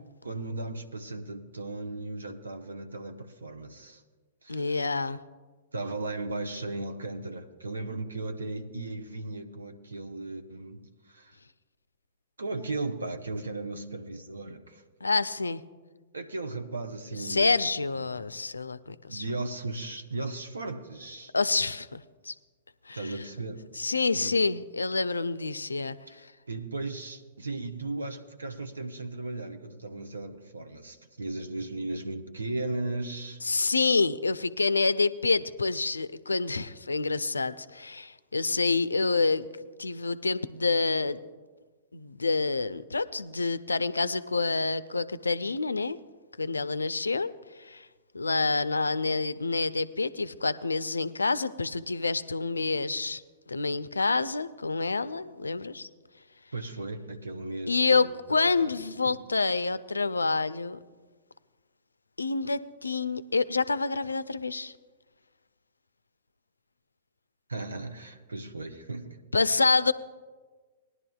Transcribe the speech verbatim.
Quando mudámos para Santo António já estava na Teleperformance. Yeah. Estava lá em baixo em Alcântara, que eu lembro-me que eu até ia e vinha com aquele, com aquele, pá, aquele que era meu supervisor. Ah, sim. Aquele rapaz assim... Sérgio, sei lá como é que ele se chama. De ossos, de ossos fortes. Ossos fortes. Estás a perceber? Sim, sim, eu lembro-me disso, é. E depois, sim, e tu acho que ficaste uns tempos sem trabalhar enquanto estava na Teleperformance, porque tinhas as duas meninas muito pequenas. Sim, eu fiquei na E D P depois, quando foi engraçado. Eu sei, eu uh, tive o tempo de, de, pronto, de estar em casa com a, com a Catarina, né? Quando ela nasceu. Lá na, na, na E D P tive quatro meses em casa, depois tu tiveste um mês também em casa com ela, lembras-te? Pois foi, aquele mês. E eu, quando voltei ao trabalho, ainda tinha... Eu já estava grávida outra vez. Pois foi. Passado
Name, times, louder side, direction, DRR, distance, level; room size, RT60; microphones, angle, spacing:
voice 1, 0.2-4.0 4.4-4.9 5.7-11.4 12.4-14.8 16.1-18.3 19.1-21.3 22.9-23.7 24.1-24.4 26.1-26.2 26.5-33.4 56.5-58.7 59.0-59.1 67.5-69.7, right 2 dB, 80° right, 5 dB, 0.8 m, -36 dB
voice 2, 4.5-5.2 15.0-15.6 17.2-19.2 21.3-22.3 22.9-23.1 23.8-26.3 33.4-39.5 39.8-41.2 41.9-46.0 46.4-47.3 47.6-47.9 48.1-53.2 53.5-55.9 57.7-60.8 62.2-64.7 69.3-69.9, left 3 dB, 80° left, 15 dB, 0.4 m, -27 dB
19.5 x 11.0 x 2.3 m, 1.3 s
figure-of-eight pair, 105°, 0 cm